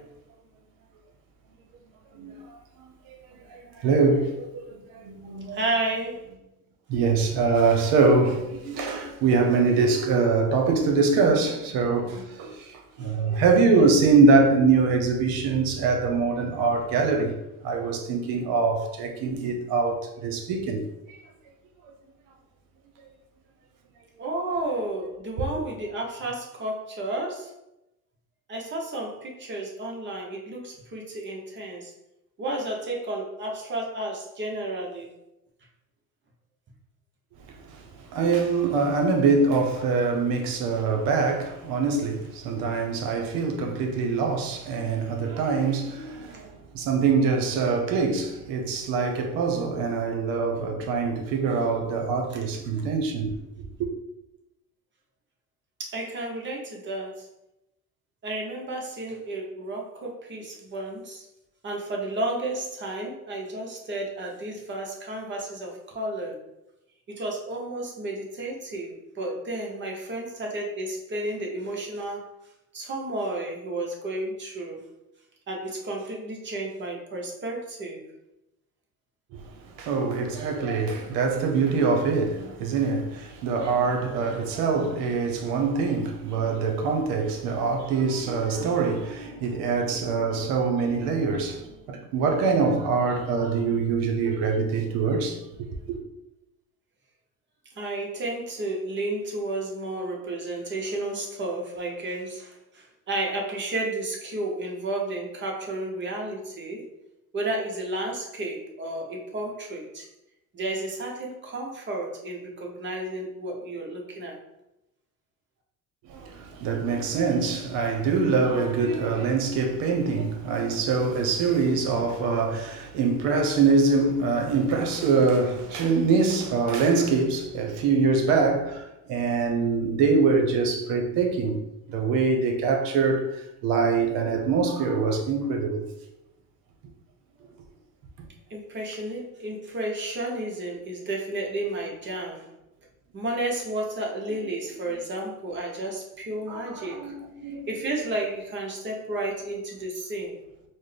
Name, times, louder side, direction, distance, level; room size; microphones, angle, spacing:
voice 1, 2.1-2.4 2.8-2.9 3.5-5.6 6.9-17.3 17.6-20.8 21.1-21.2 37.5-53.3 53.8-53.9 79.8-95.4 95.9-96.0 116.1-131.6 131.9-135.8 146.5-147.7, right 4 dB, 80° right, 0.8 m, -24 dB
voice 2, 5.5-6.2 13.0-13.1 24.2-27.5 28.5-31.9 32.4-35.1 55.8-57.3 58.2-61.3 61.6-66.4 67.1-72.2 72.7-74.8 75.5-78.0 97.8-106.8 107.3-110.1 110.5-114.4 138.5-142.5 143.1-147.1 147.7-150.4, right 2 dB, 35° right, 0.8 m, -32 dB
4.4 x 2.1 x 3.2 m
cardioid pair, 110°, 35 cm